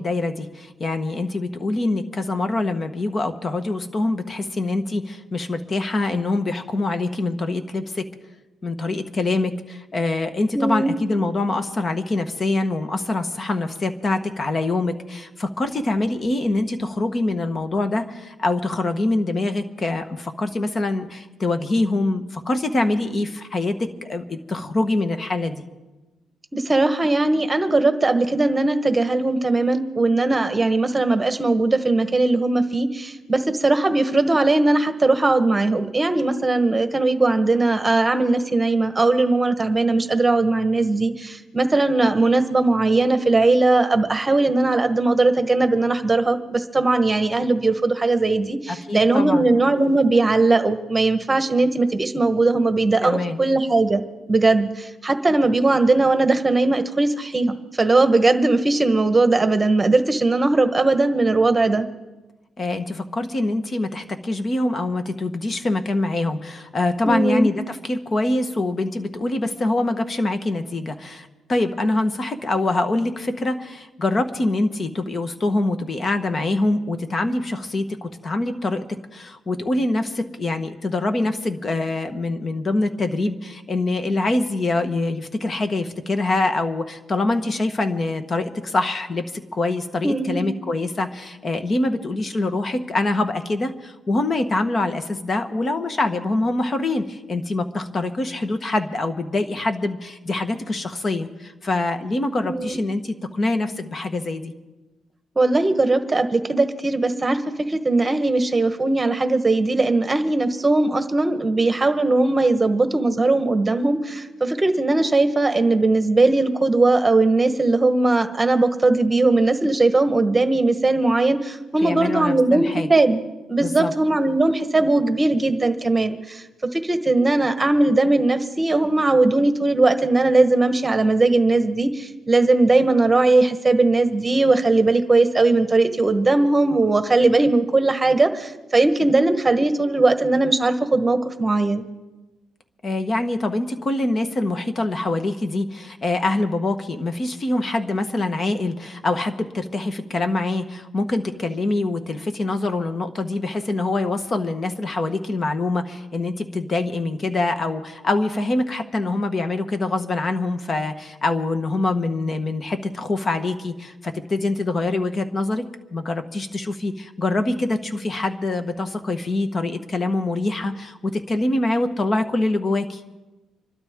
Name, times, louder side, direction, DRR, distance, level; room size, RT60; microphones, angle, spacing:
voice 1, 0.0-8.0 8.6-25.6 48.7-49.5 53.0-53.4 62.6-78.8 79.1-104.5 121.8-122.9 123.6-123.9 142.8-165.6 165.9-173.0, left 2 dB, 35° left, 8 dB, 1.4 m, -24 dB
voice 2, 10.5-10.9 26.5-54.0 54.3-61.8 67.0-67.5 90.0-90.4 102.4-102.8 105.3-107.4 107.7-123.2 123.5-126.4 126.7-141.8, right 2 dB, 20° right, 8 dB, 1.4 m, -19 dB
26.5 x 12.5 x 3.8 m, 1.1 s
cardioid pair, 90°, 0 cm